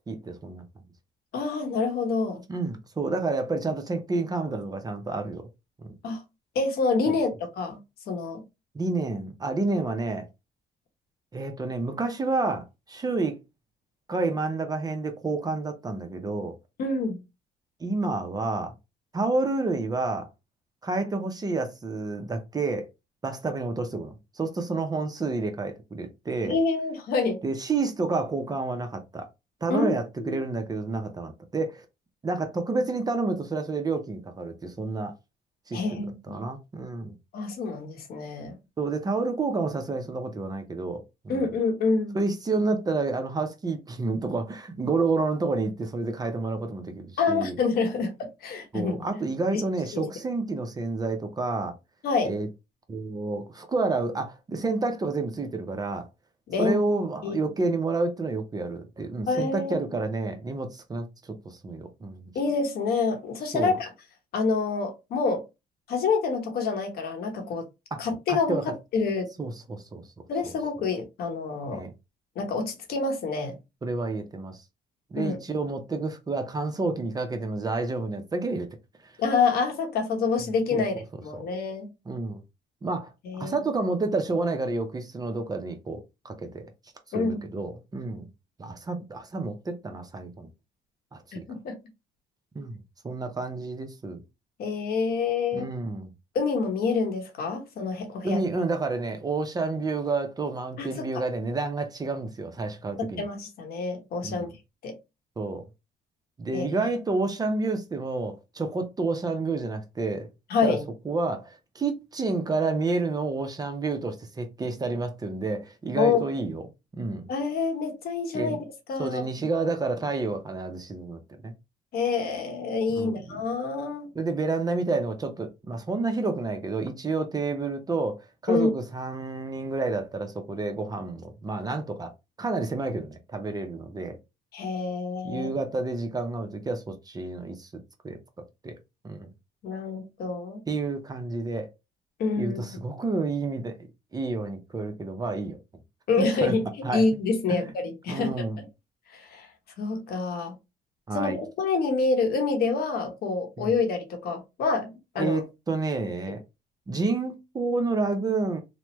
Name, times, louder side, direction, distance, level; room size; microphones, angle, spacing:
voice 1, 0.1-0.6 2.5-5.4 7.1-7.2 8.7-10.3 11.3-13.4 14.1-16.5 17.8-18.7 19.1-20.3 20.8-22.9 23.2-26.6 27.4-29.3 29.6-31.8 32.2-35.1 35.7-37.1 38.8-41.5 42.1-47.6 48.7-51.7 52.2-52.5 52.9-56.1 56.6-62.3 63.5-63.8 67.9-68.0 68.3-68.6 69.4-70.0 71.7-71.9 73.8-74.6 75.1-78.7 79.0-79.1 80.7-80.8 81.3-81.5 82.1-82.4 82.8-83.1 83.4-86.7 87.1-88.2 88.6-90.5 91.1-91.4 92.5-92.8 93.0-94.2 95.5-96.1 98.2-103.2 104.2-104.5 105.4-105.6 106.4-110.3 110.6-110.8 111.0-116.6 116.9-117.3 118.3-118.6 119.0-121.5 122.9-123.4 124.1-128.2 128.4-132.1 132.4-134.2 135.2-137.7 138.0-138.2 138.6-138.8 139.0-139.3 140.7-141.7 142.4-143.8 144.1-145.6 146.2-146.5 146.8-147.1 147.5-147.7 148.1-148.6 151.1-151.4 153.6-153.7 155.2-156.4 156.9-158.6, right 3 dB, 25° right, 0.6 m, -29 dB
voice 2, 1.3-2.4 6.0-6.2 6.5-7.8 8.1-8.4 16.8-17.2 26.4-27.4 29.7-30.0 30.3-30.4 35.7-36.4 37.3-38.6 41.3-42.1 47.2-49.0 49.5-49.6 49.9-50.1 52.0-52.3 56.5-56.8 57.2-57.4 59.3-59.7 62.3-63.9 64.3-65.4 65.9-67.6 68.0-68.6 68.9-69.3 70.3-71.8 72.4-73.6 75.2-75.4 79.2-80.9 81.2-81.9 83.2-83.6 87.1-87.4 91.5-91.8 94.6-95.7 96.3-98.4 100.8-101.1 103.0-104.5 104.8-104.9 106.5-106.7 110.5-110.8 115.9-116.2 117.3-118.6 118.9-119.2 121.9-124.1 128.5-128.7 134.5-135.5 139.6-140.6 142.2-142.6 146.1-146.6 146.9-148.7 149.1-149.5 149.8-150.5 151.1-155.4 156.3-156.4, left 4 dB, 65° left, 1.0 m, -27 dB
3.1 x 2.1 x 3.0 m
cardioid pair, 110°, 17 cm